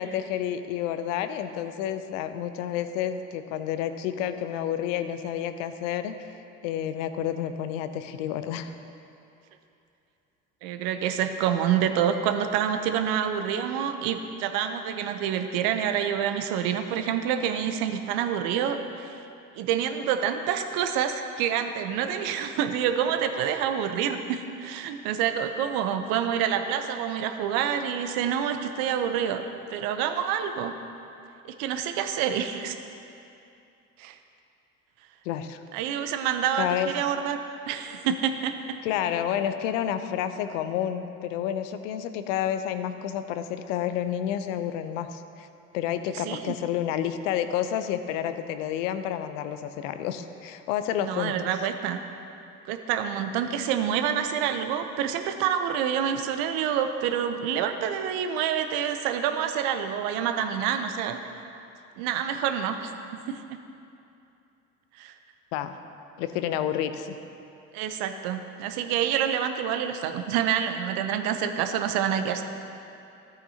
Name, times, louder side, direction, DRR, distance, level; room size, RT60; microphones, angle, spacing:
voice 1, 0.0-6.1 6.6-8.7 35.3-35.6 36.6-37.1 38.8-45.5 45.7-51.5 65.5-65.7 66.2-67.2, left 10 dB, 65° left, 10 dB, 0.7 m, -30 dB
voice 2, 10.6-19.2 19.6-29.4 29.7-30.7 31.4-32.7 34.0-34.2 35.7-37.4 37.6-38.8 46.1-46.6 51.0-52.0 52.7-61.2 62.0-63.6 65.0-65.1 67.7-72.4, right 9 dB, 60° right, 8 dB, 0.8 m, -27 dB
13.5 x 8.8 x 2.8 m, 2.7 s
hypercardioid pair, 65°, 41 cm